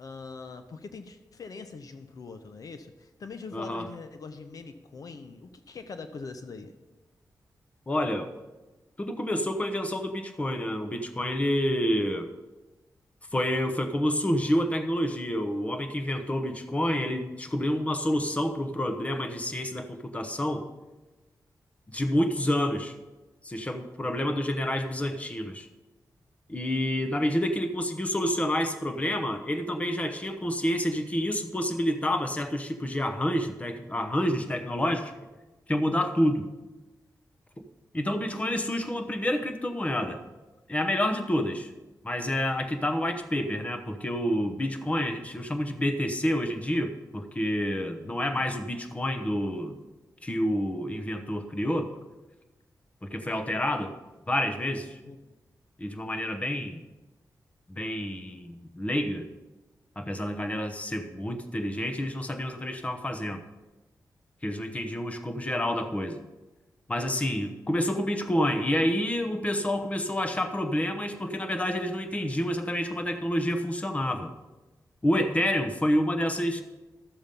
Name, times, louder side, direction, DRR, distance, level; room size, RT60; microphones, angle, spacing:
voice 1, 0.0-6.7 48.0-48.4 55.0-55.4, left 4 dB, 60° left, 8 dB, 0.7 m, -43 dB
voice 2, 3.5-3.9 7.9-8.3 9.0-12.3 13.3-20.7 21.9-22.9 23.4-25.7 26.5-35.2 35.7-36.5 37.9-40.2 40.7-41.7 42.0-49.8 50.2-51.9 53.0-53.9 54.3-55.0 55.8-56.9 57.7-59.3 60.0-63.4 64.4-66.2 66.9-74.3 75.0-76.6, equal, 20° left, 7 dB, 0.9 m, -28 dB
13.0 x 7.0 x 5.3 m, 1.1 s
wide cardioid pair, 115°, 7 cm